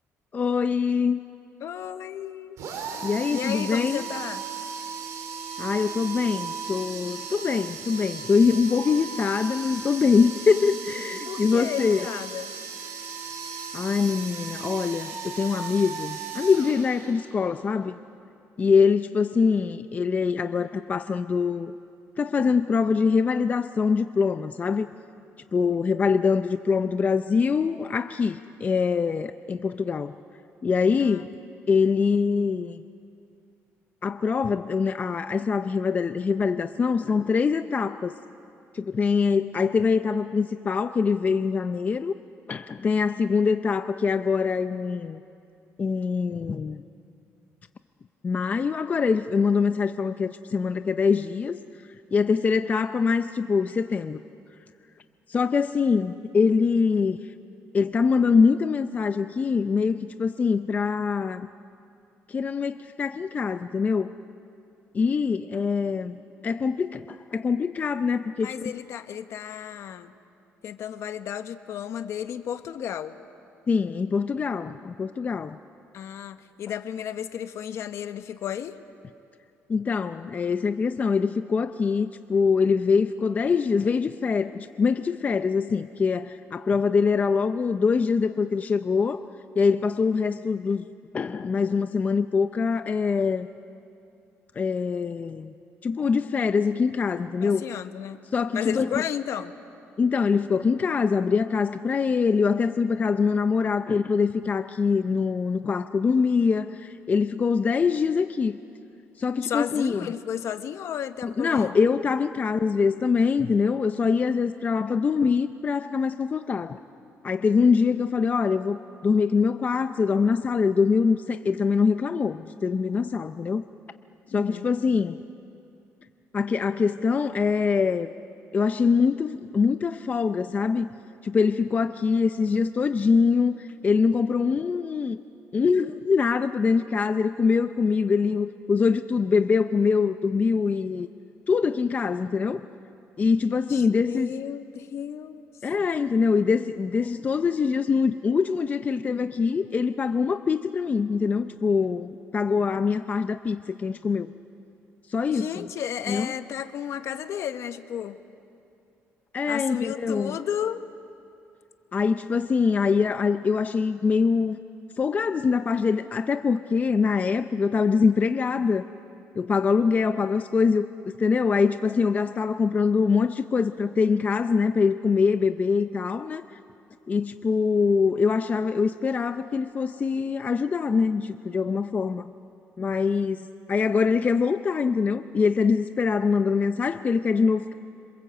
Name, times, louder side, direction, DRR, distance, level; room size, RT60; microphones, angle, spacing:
voice 1, 0.3-1.2 3.0-4.1 5.6-12.1 13.7-18.0 18.6-21.7 22.2-24.9 25.5-30.1 30.6-31.3 31.7-32.9 34.0-38.1 38.7-42.1 42.5-45.2 45.8-46.8 48.2-51.6 52.1-54.2 55.3-57.2 57.7-61.5 62.3-64.1 64.9-68.7 73.7-75.6 79.7-84.5 84.8-89.2 89.6-90.9 91.1-93.5 94.6-95.5 95.8-97.7 98.3-98.9 100.0-108.6 109.2-110.1 111.2-116.8 117.2-123.6 124.3-125.2 126.3-128.1 128.5-130.9 131.2-135.2 135.5-141.1 141.5-142.7 143.2-144.3 145.6-154.3 155.1-155.6 156.1-156.3 159.3-160.4 161.9-164.6 165.0-168.8 169.4-170.9 171.2-176.4 177.1-182.3 182.8-187.7, left 5 dB, 30° left, 10 dB, 0.6 m, -24 dB
voice 2, 1.6-2.6 3.3-4.4 11.2-12.5 31.0-31.3 68.4-70.1 70.6-73.1 75.9-78.8 97.4-98.2 98.5-99.5 109.4-111.7 124.3-124.7 143.7-145.4 155.3-158.2 159.4-160.8, left 9 dB, 60° left, 10 dB, 1.1 m, -33 dB
sound 1, 2.6-17.5, right 5 dB, 75° right, 4.3 m, -36 dB
27.0 x 26.5 x 7.9 m, 2.6 s
cardioid pair, 135°, 5 cm